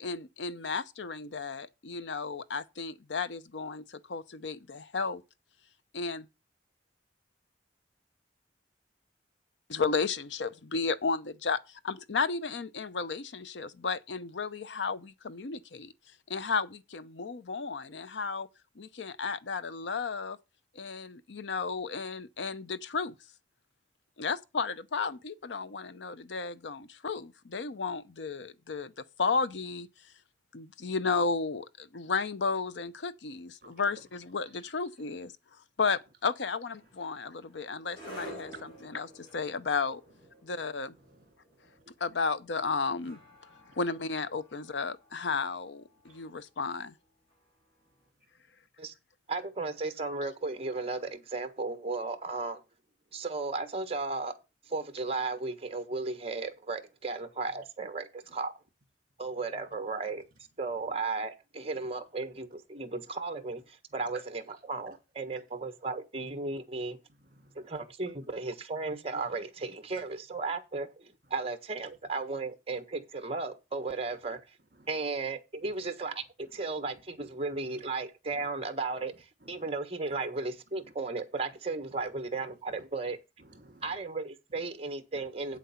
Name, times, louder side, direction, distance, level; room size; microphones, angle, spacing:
voice 1, 0.0-5.2 5.9-6.3 9.7-15.9 16.3-18.5 18.8-20.4 20.7-23.1 24.2-29.9 30.5-35.3 35.8-38.5 38.8-40.0 40.4-40.9 42.0-43.2 43.8-46.9, left 4 dB, 80° left, 0.7 m, -33 dB
voice 2, 33.6-34.0 34.5-34.8 38.5-38.6 40.9-41.3 41.6-41.8 43.5-43.8 48.2-48.3 57.5-57.6 59.2-59.7 60.8-61.0 61.6-61.9 62.3-62.5 62.8-63.0 64.0-64.2 64.5-65.0 65.2-65.4 67.1-67.6 68.0-68.1 69.9-70.0 71.2-71.3 74.7-75.0 75.6-75.7 76.4-76.5 77.2-77.6 78.2-78.5 79.4-79.7 80.1-80.2 80.8-80.9 81.8-81.9 82.7-82.8 83.4-84.0 84.6-84.7 85.1-85.6, right 3 dB, 50° right, 2.8 m, -56 dB
sound 1, 36.7-47.9, equal, 30° left, 5.6 m, -52 dB
voice 3, 49.3-52.6 53.1-54.3 54.7-58.5 59.2-60.2 60.6-64.4 64.7-67.0 67.5-74.4 74.9-83.2 83.8-85.6, right 3 dB, 35° right, 1.4 m, -35 dB
8.3 x 7.5 x 5.7 m
head